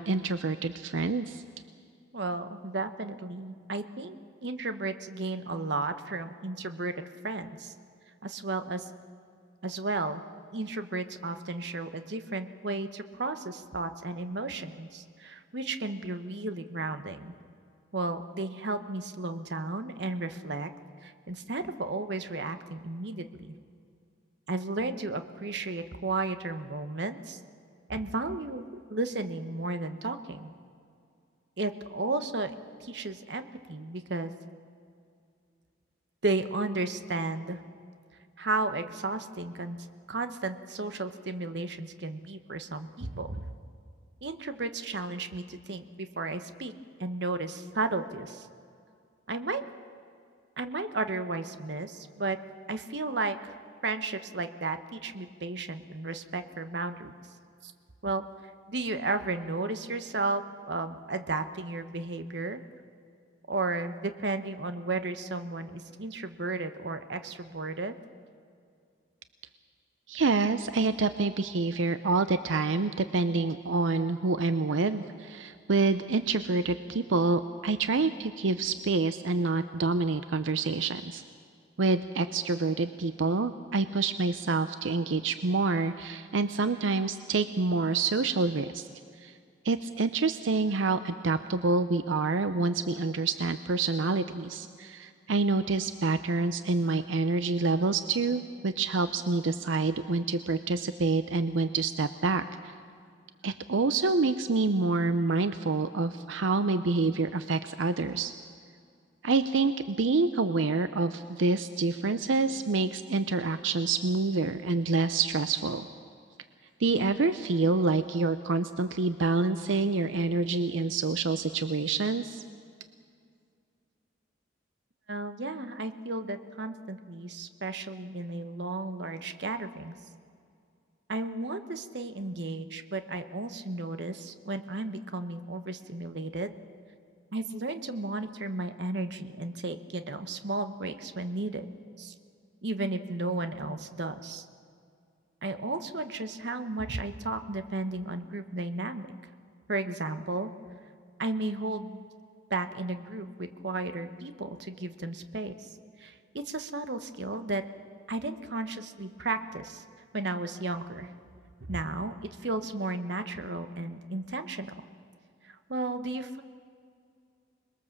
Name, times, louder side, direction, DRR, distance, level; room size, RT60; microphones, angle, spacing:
voice 1, 0.0-1.4 70.1-81.2 81.8-88.9 89.2-89.3 89.6-102.7 103.4-108.3 109.2-115.9 116.8-122.4, right 3 dB, 85° right, 11 dB, 0.6 m, -27 dB
voice 2, 2.1-4.2 4.4-7.7 8.2-8.9 9.6-10.2 10.5-17.3 17.9-20.7 21.0-23.6 24.5-27.4 27.9-30.5 31.6-32.5 32.8-34.3 36.2-37.6 38.4-39.8 40.1-43.5 44.2-46.7 47.0-48.5 49.3-49.7 50.6-52.4 52.7-53.6 53.8-57.1 57.6-57.7 58.0-58.2 58.7-62.6 63.5-67.9 125.1-129.9 131.1-136.5 137.3-141.6 142.0-142.1 142.6-144.5 145.4-149.1 149.7-150.5 151.2-152.1 152.5-155.5 156.0-157.7 158.1-159.8 160.1-161.1 161.6-162.1 162.4-164.7 165.4-166.4, right 2 dB, 60° right, 10 dB, 1.0 m, -34 dB
26.5 x 21.0 x 7.3 m, 2.3 s
head